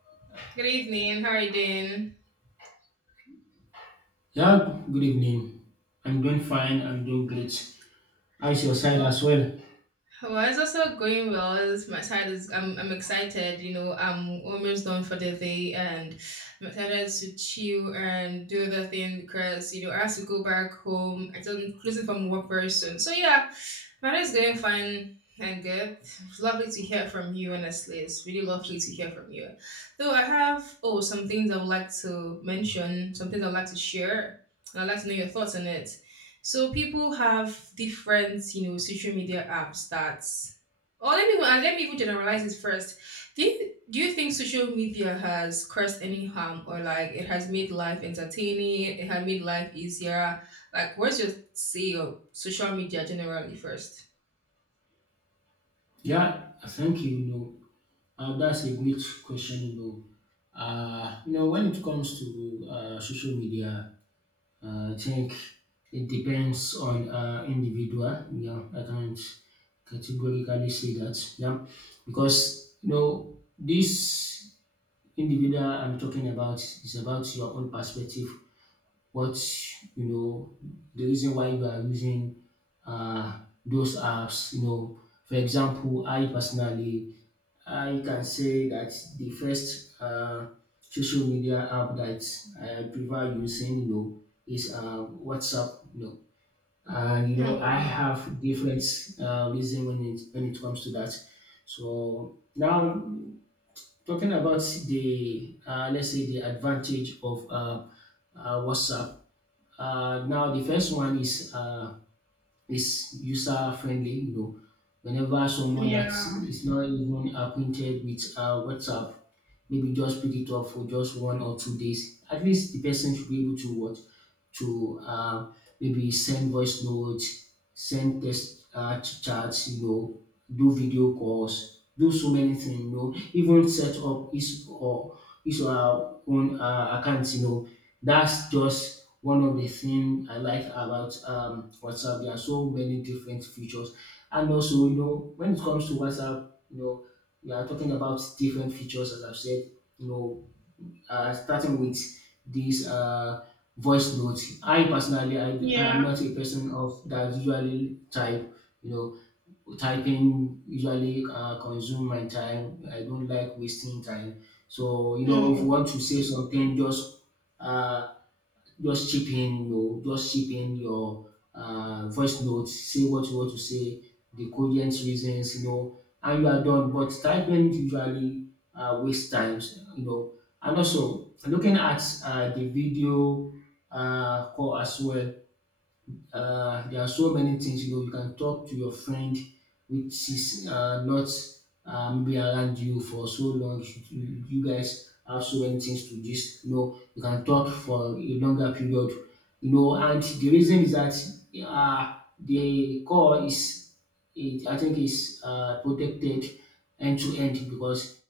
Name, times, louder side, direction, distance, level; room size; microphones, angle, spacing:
voice 1, 0.6-2.1 8.9-9.1 10.1-25.1 25.4-34.3 34.7-40.5 41.0-52.1 52.3-54.0 97.3-98.1 115.8-116.4 155.6-156.0 165.2-165.7, right 2 dB, 90° right, 0.8 m, -29 dB
voice 2, 4.3-5.6 6.0-7.7 8.4-9.7 56.0-57.6 58.2-60.0 60.5-63.9 64.6-65.5 65.9-69.3 69.9-73.3 73.6-74.5 75.2-78.3 79.1-82.5 82.8-85.0 85.3-87.1 87.7-90.5 90.9-94.2 94.5-96.1 96.8-101.2 101.7-102.3 102.5-103.3 104.1-107.8 108.3-109.1 109.8-111.9 112.7-114.6 115.0-119.2 119.7-124.0 124.5-125.5 125.8-127.4 127.8-130.2 130.5-137.7 138.0-146.4 146.7-147.0 147.4-149.6 150.0-150.4 150.8-152.2 152.5-153.4 153.8-158.5 158.8-159.2 159.7-164.4 164.7-167.1 167.6-168.1 168.8-171.3 171.5-174.0 174.3-178.4 178.7-180.3 180.6-183.6 183.9-185.4 186.1-189.5 189.9-191.5 191.8-199.3 199.6-203.8 204.4-206.5 207.0-208.1, left 1 dB, 10° right, 1.6 m, -28 dB
3.0 x 2.2 x 3.0 m
head